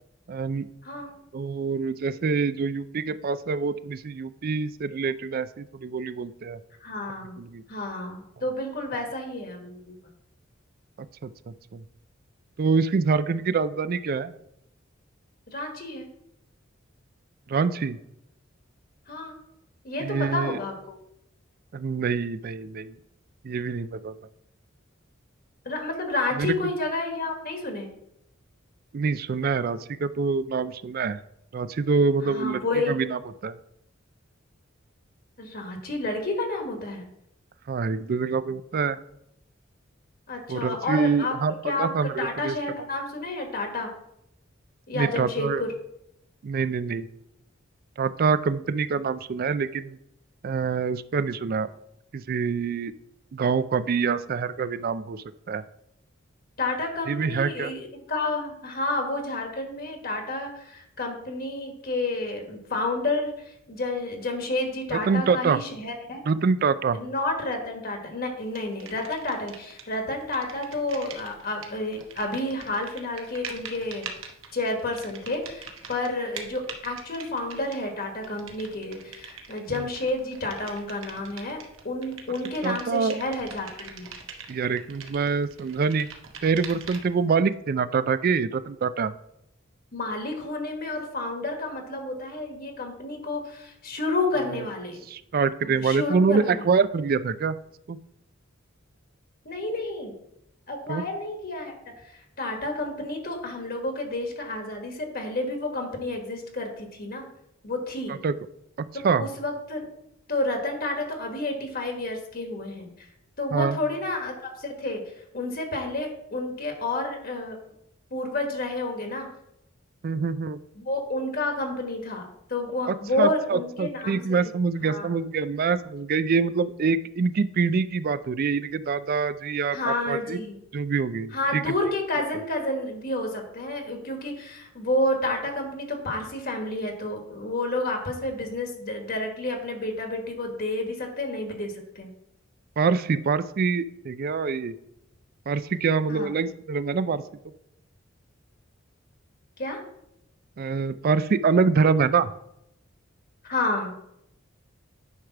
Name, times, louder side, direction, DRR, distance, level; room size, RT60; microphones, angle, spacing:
voice 1, 0.3-0.7 1.3-6.6 7.4-7.6 8.9-9.0 11.0-11.8 12.6-14.3 17.5-18.0 20.0-20.6 21.7-23.0 23.4-24.1 26.4-26.7 28.9-31.2 31.5-33.6 37.7-39.0 40.5-42.6 44.9-45.6 46.4-47.1 48.0-50.0 50.4-51.7 52.1-52.9 53.3-55.6 57.1-57.7 64.9-65.6 66.3-67.0 79.7-79.9 82.6-83.2 84.5-86.1 86.4-89.1 94.5-94.7 95.1-97.6 97.9-98.0 100.9-101.1 108.1-108.3 109.0-109.3 113.5-113.8 120.0-120.6 122.9-130.4 130.7-131.7 142.8-144.8 145.5-147.2 150.6-152.3, right 5 dB, 50° right, 14 dB, 0.4 m, -25 dB
voice 2, 6.8-9.9 15.5-16.1 19.1-19.4 19.8-20.7 25.6-27.9 32.2-33.0 35.4-37.0 40.3-41.3 41.6-43.9 44.9-45.7 56.6-63.3 63.7-66.2 66.9-74.0 74.5-84.1 89.9-95.0 95.6-96.6 99.4-100.1 100.7-101.8 102.0-107.3 107.6-108.1 109.2-109.8 110.3-112.9 113.4-114.3 114.6-115.0 115.3-117.6 118.1-119.3 120.8-122.2 122.5-124.5 124.8-125.1 129.7-130.6 131.3-142.1 146.1-146.3 149.6-149.8 153.4-153.9, left 2 dB, 50° left, 3 dB, 1.4 m, -30 dB
sound 1, 68.6-70.0 70.2-87.2, right 5 dB, 85° right, 1.1 m, -43 dB
9.7 x 3.3 x 5.8 m, 0.78 s
head